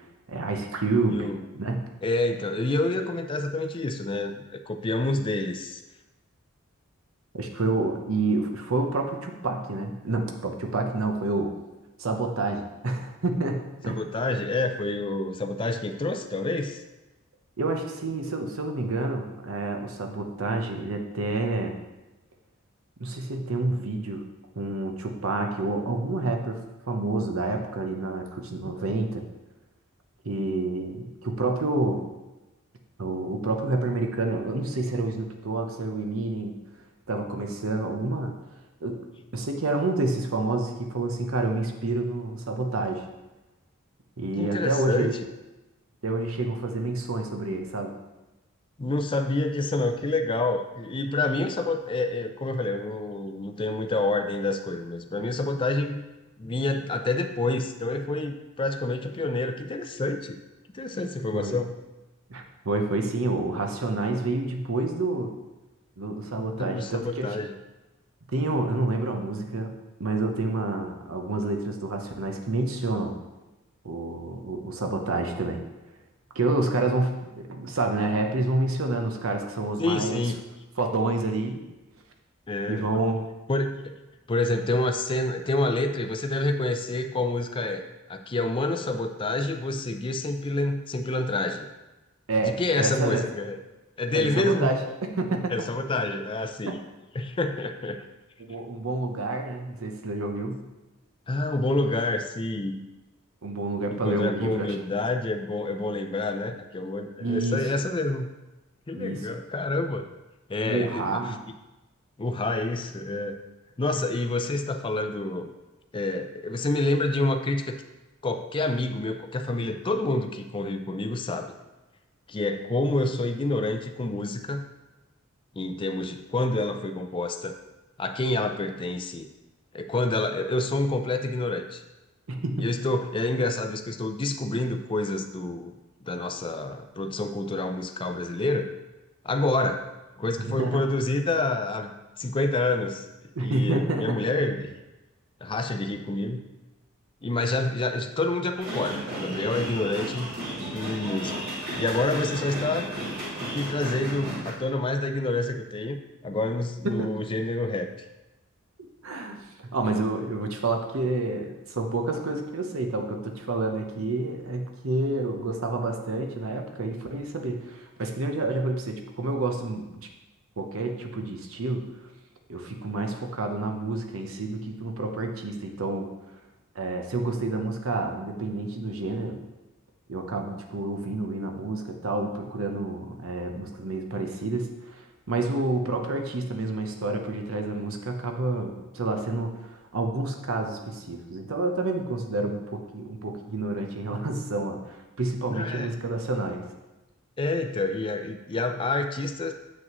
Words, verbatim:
é, Ice E Cube, eu, né? é, então, e eu ia comentar exatamente isso, né? Copiamos deles. Acho que foi o. E foi o próprio Tupac, né? Não, o próprio Tupac não, foi o Sabotagem. Sabotagem? É, foi o Sabotagem quem trouxe, talvez? Eu acho que sim, se eu, se eu não me engano, é, o Sabotagem, ele até. Não sei se ele tem um vídeo com o Tupac ou algum rapper famoso da época, ali na época de noventa, que, que o próprio. O, o próprio rapper americano, eu não sei se era o Snoop Dogg, se era o Eminem, tava começando alguma. Eu, eu sei que era um desses famosos que falou assim, cara, eu me inspiro no Sabotagem. Que E até interessante. hoje, até hoje chegam a fazer menções sobre ele, sabe? Não sabia disso não, que legal. E pra mim, o sabot... é, é, como eu falei, eu não, não tenho muita ordem das coisas, mas pra mim o Sabotagem vinha até depois, então ele foi praticamente o pioneiro. Que interessante, que interessante essa Foi. informação. Foi, foi sim, o Racionais veio depois do, do, do Do Sabotagem, tanto que eu ti- Sabotagem. tenho, eu não lembro a música, mas eu tenho uma, algumas letras do Racionais que mencionam o, o, o Sabotagem também. Porque os caras vão, sabe, né? Rappers vão mencionando os caras que são os Sim, mais sim. fodões ali e vão. Por, por exemplo, tem uma cena, tem uma letra e você deve reconhecer qual música é. Aqui é Humano Sabotagem, vou seguir sem, pilan- sem pilantragem. De quem é É, essa essa música? é, É é do dele mesmo? Sabotagem. É Sabotagem, ah, sim. Um, um bom lugar, né? Não sei se você já ouviu. Ah, um bom lugar, sim. Um bom lugar para ler um Encontrar com livro, acho. humildade é bom, é bom lembrar, né? Que é uma, essa, Isso, essa mesmo. Que isso. legal, caramba. O É, e- Ra. e- o raiz. É. Nossa, e você está falando. É, você me lembra de uma crítica que qualquer amigo meu, qualquer família, todo mundo que convive comigo sabe, que é como eu sou ignorante com música, em termos de quando ela foi composta, a quem ela pertence, é quando ela. Eu sou um completo ignorante. E eu estou, é engraçado isso que eu estou descobrindo coisas do, da nossa produção cultural musical brasileira agora, coisa que foi produzida há cinquenta anos. E minha mulher racha de rir comigo. E, mas já, já, todo mundo já concorda. O Gabriel é ignorante em música. E agora você só está aqui trazendo à tona mais da ignorância que eu tenho, agora no, no gênero rap. Ah, mas eu, eu vou te falar porque são poucas coisas que eu sei, tá? O que eu tô te falando aqui é que eu gostava bastante na época e foi saber. Mas que nem eu já, eu já falei pra você, tipo, como eu gosto de qualquer tipo de estilo, eu fico mais focado na música em si do que no próprio artista. Então, é, se eu gostei da música, independente do gênero, eu acabo, tipo, ouvindo, ouvindo a música e tal, procurando é, músicas meio parecidas. Mas o próprio artista mesmo, a história por detrás da música acaba, sei lá, sendo alguns casos específicos. Então eu também me considero um pouco, um pouco ignorante em relação a, principalmente a música nacionais. É, então, e, a, e a, a artista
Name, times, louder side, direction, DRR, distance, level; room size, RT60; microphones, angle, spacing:
voice 1, 0.3-1.3 1.5-1.8 7.3-11.5 12.0-14.0 17.6-21.8 23.0-24.3 24.6-26.6 26.9-29.2 30.2-32.0 33.0-36.5 37.1-38.3 38.8-39.0 39.3-43.1 44.2-45.1 46.0-47.9 61.3-61.6 62.3-65.3 66.0-67.4 68.3-69.7 70.0-73.1 73.8-75.6 76.3-80.3 80.8-81.6 82.7-83.3 92.3-93.2 94.1-95.5 96.7-96.8 98.4-100.6 103.4-104.7 107.2-107.6 108.9-109.3 110.6-111.4 132.3-132.7 140.5-140.8 143.4-144.2 156.8-157.2 159.0-159.4 159.7-170.1 170.6-171.9 172.5-176.1 176.7-179.4 180.1-185.0 185.3-196.6, right 2 dB, 80° right, 4 dB, 0.9 m, -28 dB
voice 2, 2.0-5.8 13.9-16.8 28.6-28.8 44.4-45.1 48.8-56.0 56.4-60.4 60.7-61.8 66.4-67.6 79.8-80.4 82.5-82.9 83.5-84.0 84.3-91.7 92.4-93.6 94.0-94.8 95.5-96.8 97.1-98.0 101.3-102.8 103.9-108.3 108.9-110.0 110.5-111.2 112.2-113.3 113.8-115.5 115.9-117.8 118.2-121.5 122.3-124.6 125.6-127.6 128.0-129.3 129.7-131.8 132.6-135.7 136.0-138.7 139.2-139.9 140.2-143.1 143.4-144.7 145.4-146.4 147.2-150.3 150.7-151.4 151.8-152.9 153.5-157.9 195.5-195.9 197.4-199.5, left 2 dB, 25° left, 7 dB, 0.4 m, -28 dB
sound 1, 148.6-154.5, right 1 dB, 50° right, 2.6 m, -34 dB
7.6 x 6.1 x 3.0 m, 1.1 s
head